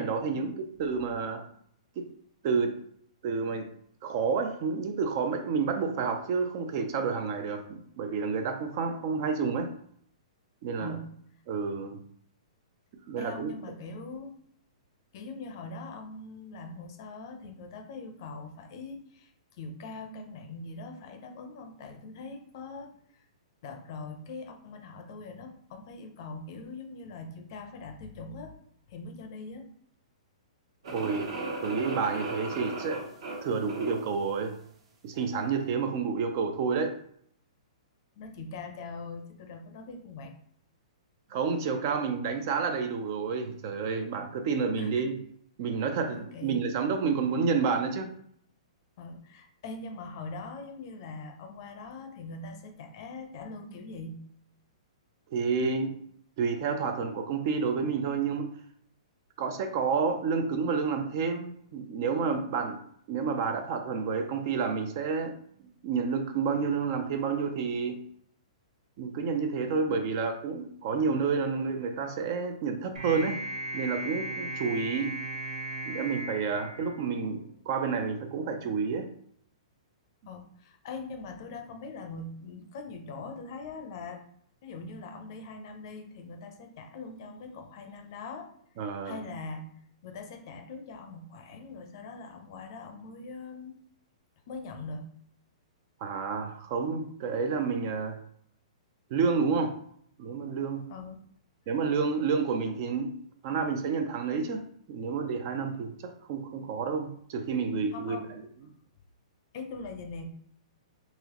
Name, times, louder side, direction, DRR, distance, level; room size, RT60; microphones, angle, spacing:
voice 1, 0.0-1.5 2.0-2.1 2.4-2.8 3.2-3.7 4.0-9.7 10.6-11.0 11.5-12.0 13.1-13.5 30.9-31.3 31.6-33.1 33.4-34.6 35.0-36.9 41.3-45.1 45.6-48.1 55.3-56.0 56.4-58.5 59.4-62.8 63.1-65.4 65.8-68.0 69.0-73.4 73.7-75.2 75.8-79.1 88.8-89.2 96.0-98.2 99.1-99.8 100.2-100.8 101.7-103.1 103.4-104.6 104.9-108.2, right 5 dB, 35° right, 7 dB, 0.4 m, -29 dB
voice 2, 10.8-11.1 13.2-14.3 15.1-19.3 19.6-23.3 23.6-28.6 28.9-29.7 38.1-40.3 44.8-45.1 46.1-46.7 49.0-54.2 80.2-84.2 84.6-88.5 89.0-93.8 94.5-95.1 100.9-101.2 107.9-108.3 109.5-110.2, left 3 dB, 40° left, 5 dB, 0.6 m, -42 dB
sound 1, 30.8-34.2, right 2 dB, 55° right, 1.2 m, -36 dB
sound 2, 72.9-77.4, right 2 dB, 85° right, 1.2 m, -37 dB
4.0 x 2.8 x 2.9 m, 0.67 s
hypercardioid pair, 170°, 4 cm